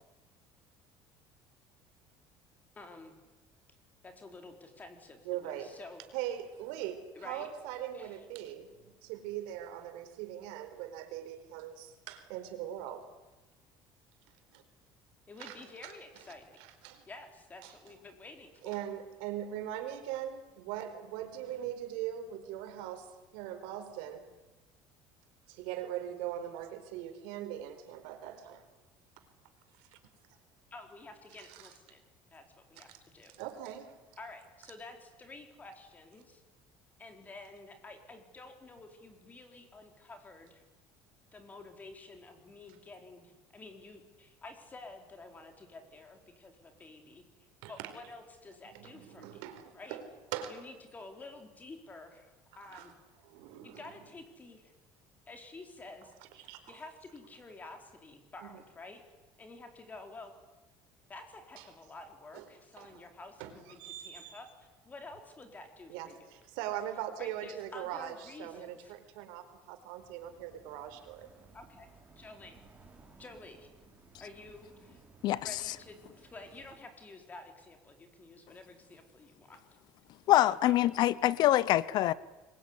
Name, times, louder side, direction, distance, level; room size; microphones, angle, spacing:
voice 1, 2.8-3.1 4.0-6.0 7.1-7.5 7.9-8.2 15.3-16.6 17.1-18.7 30.7-32.0 32.3-32.4 32.7-33.3 34.2-36.4 37.0-40.6 41.3-47.2 47.7-49.5 49.7-50.0 50.5-52.9 53.6-54.7 55.3-59.0 59.4-60.3 61.1-64.5 64.8-66.3 67.2-68.9 71.5-71.9 72.2-72.6 73.2-73.7 74.2-75.0 75.4-79.6 80.5-80.8, left 2 dB, 20° left, 4.4 m, -50 dB
voice 2, 5.2-5.7 6.1-8.7 9.0-13.1 14.5-14.6 15.4-15.9 16.6-17.0 17.6-17.7 18.6-24.3 25.5-28.6 29.8-29.9 31.4-31.7 32.8-33.0 33.4-34.0 47.6-47.9 48.7-50.0 50.3-50.6 52.6-52.9 53.2-53.9 56.3-56.7 58.5-58.6 61.6-61.7 62.3-62.4 62.8-63.1 63.4-64.4 65.9-71.3, right 11 dB, 90° right, 4.5 m, -41 dB
Field and Traffic, 69.9-76.8, right 4 dB, 15° right, 4.8 m, -59 dB
voice 3, 80.3-82.1, left 14 dB, 50° left, 0.8 m, -25 dB
25.5 x 22.5 x 9.8 m
cardioid pair, 155°, 9 cm